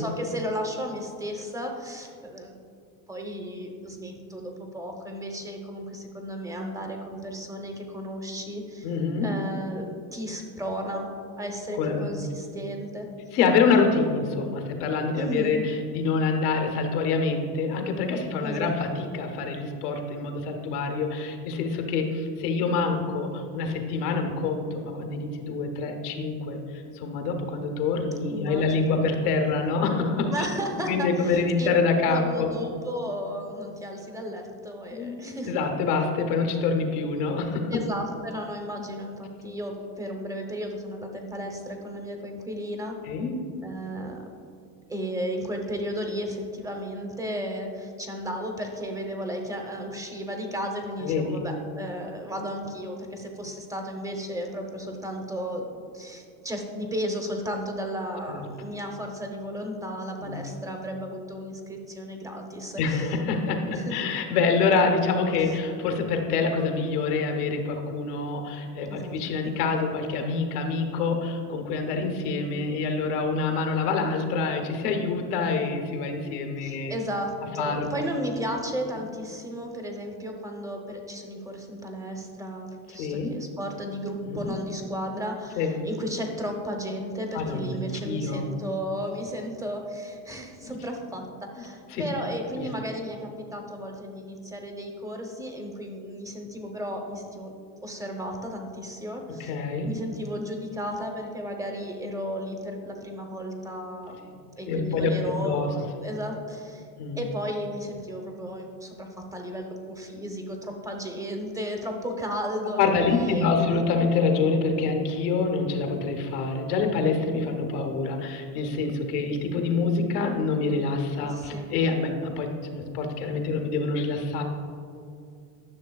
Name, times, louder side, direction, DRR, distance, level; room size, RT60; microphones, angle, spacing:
voice 1, 0.0-2.6 3.1-8.9 9.2-9.9 10.1-11.1 11.3-13.1 15.1-15.6 18.4-18.8 28.3-29.0 30.3-31.7 32.0-35.7 37.7-43.0 43.6-44.2 44.9-55.7 55.9-63.1 63.7-64.0 65.4-65.5 68.9-69.5 76.6-97.5 97.8-99.5 99.8-104.2 104.6-106.9 107.2-113.7 121.3-121.7, equal, 5° right, 3 dB, 0.9 m, -34 dB
voice 2, 8.8-9.3 11.8-12.2 13.3-30.5 30.9-32.5 34.9-37.8 43.1-43.3 51.0-51.4 58.3-58.4 60.2-60.4 62.8-76.9 77.6-78.0 83.0-83.3 84.2-84.5 85.6-85.7 87.3-88.5 90.5-90.7 91.9-92.0 92.6-92.7 99.4-100.0 104.7-105.7 107.0-107.2 112.8-124.4, left 4 dB, 85° left, 4 dB, 1.1 m, -26 dB
11.5 x 6.1 x 2.3 m, 2.5 s
supercardioid pair, 110°, 45 cm